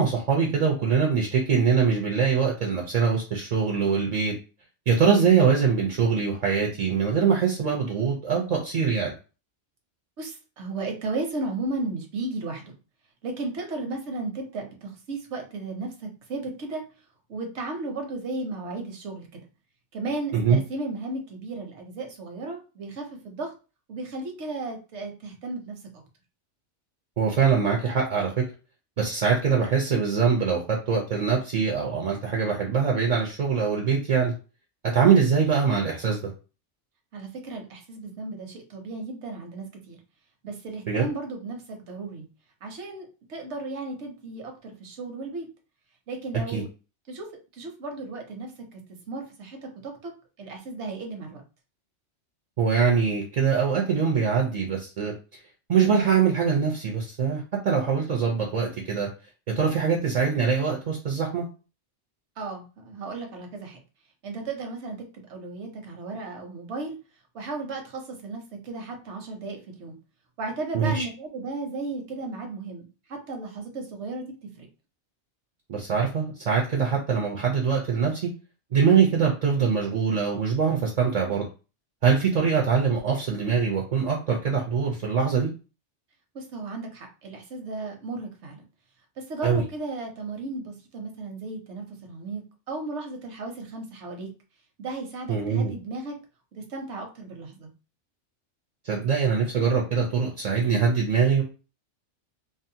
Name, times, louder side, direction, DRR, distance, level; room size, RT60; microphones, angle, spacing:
voice 1, 0.0-4.3 4.9-9.1 20.3-20.6 27.2-28.4 29.0-34.3 34.8-36.3 40.9-41.1 46.5-46.6 52.6-55.1 55.7-59.1 59.5-61.5 70.7-71.0 75.7-78.2 78.7-81.5 82.0-85.5 89.4-89.6 95.3-95.7 98.8-101.4, right 6 dB, 50° right, -1 dB, 0.5 m, -23 dB
voice 2, 10.2-12.7 13.2-16.8 17.3-19.4 19.9-23.5 23.9-26.0 37.1-40.0 40.4-42.3 42.6-45.5 46.1-46.7 47.1-47.3 47.5-48.8 49.1-50.1 50.4-51.4 62.4-63.8 64.2-67.0 67.3-70.0 70.4-74.7 86.3-88.6 89.2-94.3 94.8-96.2 96.5-97.7, right 3 dB, 75° right, 3 dB, 1.0 m, -35 dB
2.6 x 2.0 x 2.7 m, 0.33 s
omnidirectional pair, 1.2 m